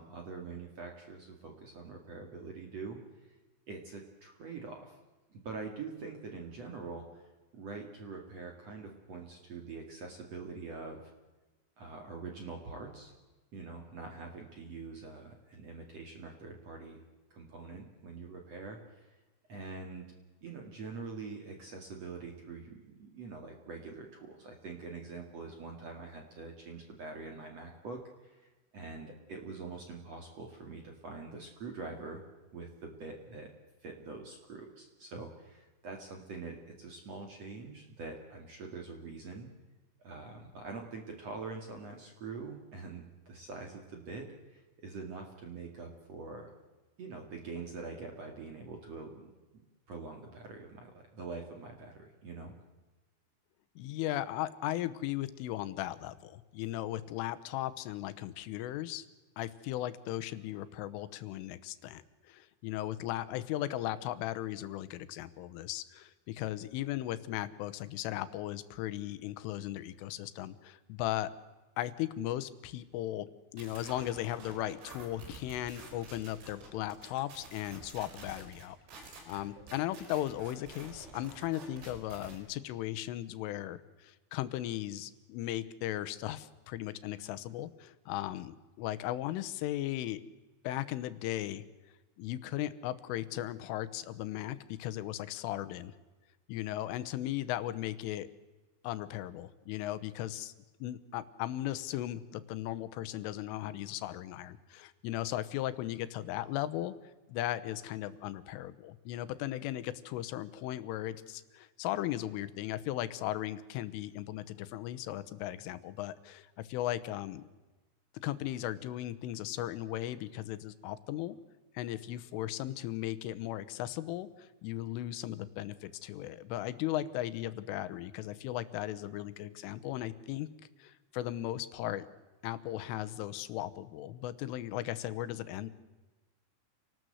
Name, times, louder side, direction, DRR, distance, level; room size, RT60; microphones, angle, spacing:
voice 1, 0.0-3.0 3.7-5.0 5.3-11.1 11.8-13.1 13.5-17.0 17.3-19.1 19.5-20.1 20.4-32.2 32.5-33.5 33.8-39.5 40.0-46.5 47.0-49.3 49.9-52.5, right 4 dB, 45° right, 3 dB, 2.3 m, -44 dB
voice 2, 53.8-59.1 59.4-71.3 71.8-73.3 73.5-90.2 90.7-91.6 92.2-95.9 96.5-98.3 98.8-100.5 100.8-106.9 107.3-117.4 118.2-121.4 121.8-130.5 130.8-132.1 132.4-135.7, left 14 dB, 85° left, 13 dB, 3.5 m, -37 dB
sound 1, 73.6-82.4, right 4 dB, 85° right, 7.0 m, -50 dB
27.5 x 19.0 x 7.9 m, 1.2 s
omnidirectional pair, 5.7 m